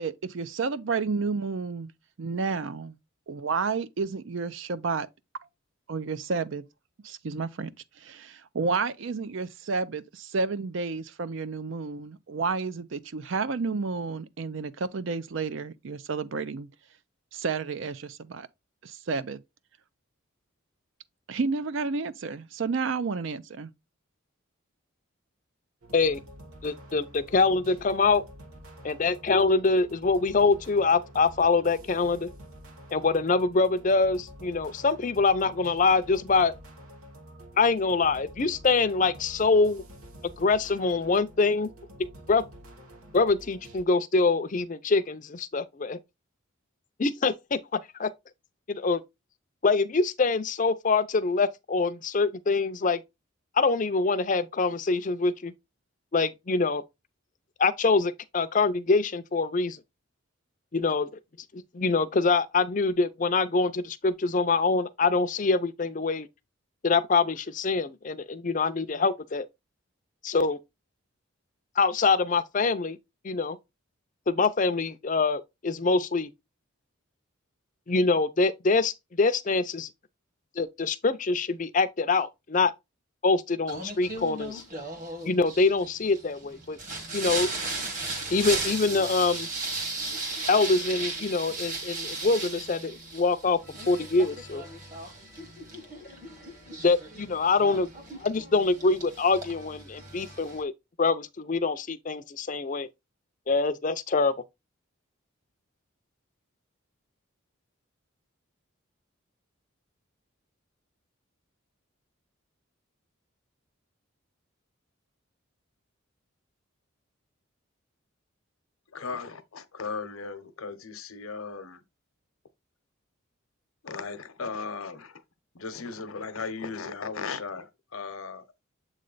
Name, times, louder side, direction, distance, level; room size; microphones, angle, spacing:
voice 1, 0.0-1.9 2.2-3.0 3.3-5.1 5.9-6.6 7.0-7.7 8.0-16.7 17.3-18.5 18.8-19.4 21.3-23.7, right 4 dB, 65° right, 0.5 m, -31 dB
sound 1, 25.8-43.8, equal, 90° right, 1.3 m, -48 dB
voice 2, 26.6-28.2 28.8-32.3 32.9-36.5 37.6-39.8 40.4-41.7 42.3-42.4 43.1-46.0 47.0-48.1 48.7-49.0 49.6-53.0 53.6-55.5 56.1-56.8 57.6-59.8 60.7-61.1 61.5-66.3 66.8-69.5 70.2-70.6 71.8-73.0 73.2-73.6 74.3-76.3 77.9-79.9 80.6-82.7 83.2-84.6 85.3-86.8 87.1-87.5 88.3-89.5 90.5-93.6 93.9-94.6 96.8-97.9 98.2-100.7 101.0-102.9 103.5-104.3, left 4 dB, 35° left, 0.5 m, -24 dB
Singing, 83.7-100.6, right 2 dB, 40° right, 1.6 m, -36 dB
voice 3, 118.9-121.8 123.8-125.2 125.5-128.4, left 4 dB, 80° left, 0.8 m, -36 dB
7.5 x 3.2 x 3.9 m
head